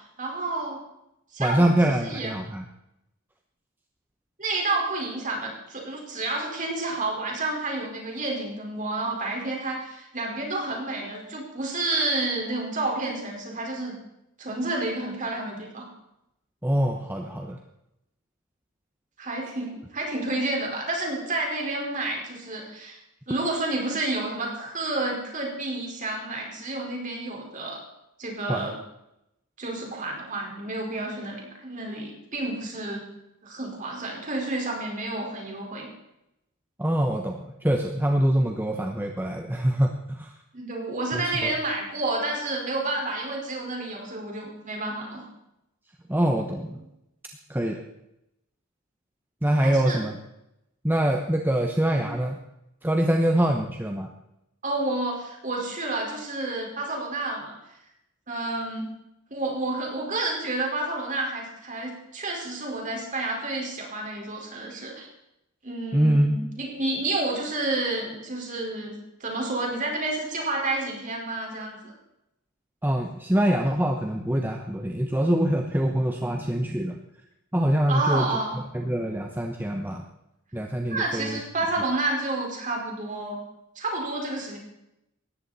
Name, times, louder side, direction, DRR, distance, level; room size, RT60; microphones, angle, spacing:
voice 1, 0.2-0.8 1.3-1.8 2.0-2.3 4.4-13.9 14.4-15.9 19.2-23.0 23.3-27.8 28.2-28.8 29.6-33.0 33.4-35.9 40.5-45.2 49.5-50.0 51.9-52.1 54.6-57.6 58.3-58.9 59.3-65.1 65.6-68.9 69.2-71.9 77.9-78.6 80.9-83.4 83.7-84.6, right 2 dB, 40° right, 0 dB, 4.6 m, -30 dB
voice 2, 1.4-2.6 16.6-17.6 28.5-28.7 36.8-40.3 41.1-41.5 46.1-46.8 47.5-47.8 49.4-50.2 50.8-52.4 52.8-54.1 65.9-66.4 72.8-77.0 77.5-78.2 78.7-80.0 80.5-81.4, right 1 dB, 10° right, 3 dB, 1.0 m, -24 dB
19.0 x 14.5 x 4.2 m, 0.85 s
head